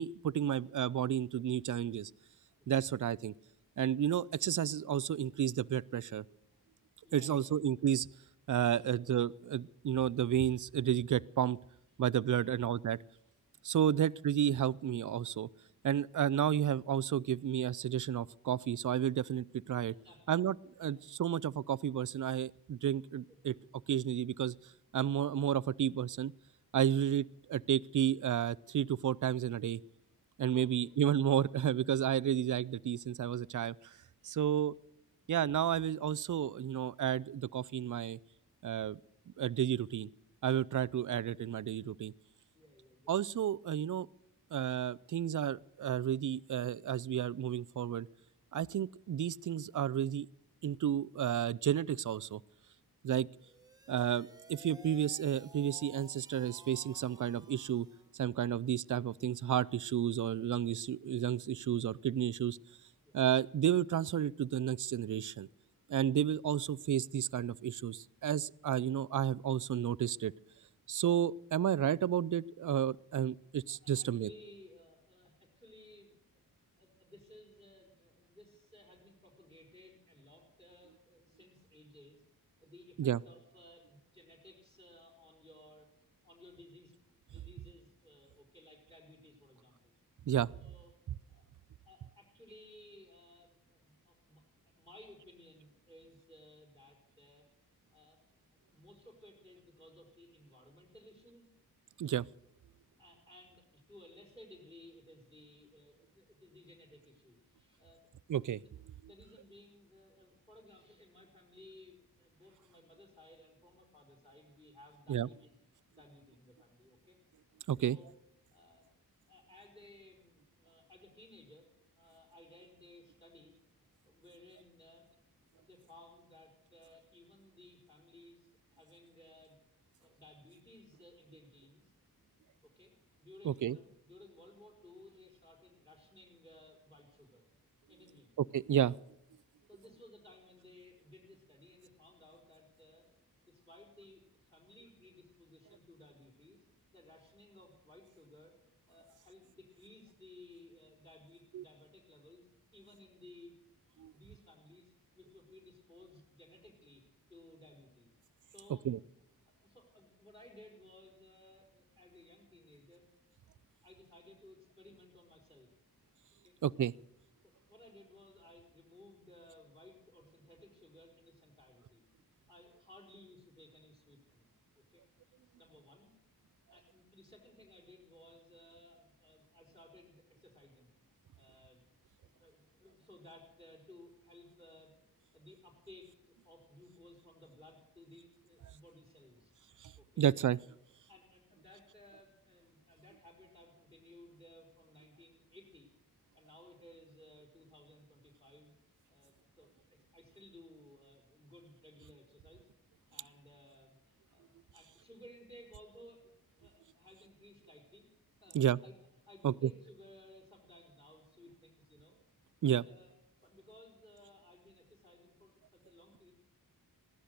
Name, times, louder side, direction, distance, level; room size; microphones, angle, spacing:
voice 1, 0.0-2.1 2.7-3.3 3.8-6.2 7.1-8.1 8.5-11.6 12.0-13.0 13.6-15.5 15.8-19.9 20.3-23.5 23.9-24.5 24.9-26.3 26.7-29.8 30.4-34.0 34.2-34.7 35.3-38.2 38.6-39.0 39.4-40.1 40.4-42.1 43.1-44.1 44.5-48.1 48.5-50.3 50.6-52.4 53.0-53.3 53.9-57.9 58.1-62.6 63.1-65.5 65.9-70.3 70.9-74.3 83.0-83.2 90.3-90.5 102.0-102.3 108.3-108.6 115.1-115.3 117.7-118.0 133.4-133.8 138.4-138.9 151.5-151.6 154.0-154.1 158.8-159.0 166.6-166.9 189.8-189.9 190.2-190.6 208.5-208.8 209.4-209.5 212.6-212.8, right 10 dB, 55° right, 0.5 m, -31 dB
voice 2, 7.0-7.7 8.7-8.9 12.3-12.5 13.8-14.1 15.8-15.9 19.9-20.3 20.8-21.0 23.3-23.5 30.5-30.9 34.2-34.6 42.5-43.2 63.0-63.2 73.8-76.4 76.8-82.2 82.6-86.9 87.3-89.9 90.5-90.9 91.3-91.5 91.8-97.5 97.9-98.2 98.7-101.5 103.0-108.2 108.6-108.7 109.0-115.6 115.9-117.2 117.8-118.1 118.5-118.9 119.3-121.7 122.0-123.5 124.0-125.1 125.5-129.6 130.0-131.9 132.6-137.4 137.9-138.3 139.7-143.1 143.4-146.6 146.9-148.6 148.9-153.6 154.1-157.0 157.3-158.1 158.5-158.9 159.6-163.1 163.8-165.7 166.4-166.5 167.4-172.0 172.5-174.5 174.9-176.1 176.7-180.9 181.4-181.8 182.2-184.9 185.3-189.5 190.0-190.2 191.1-195.9 196.3-198.8 199.1-202.7 203.1-206.3 206.6-208.0 208.4-209.0 209.3-212.1 212.6-213.1 213.4-216.3, left 1 dB, 10° left, 4.4 m, -59 dB
sound 1, 53.3-58.1, right 2 dB, 10° right, 1.0 m, -57 dB
16.5 x 13.0 x 6.7 m
cardioid pair, 60°, 38 cm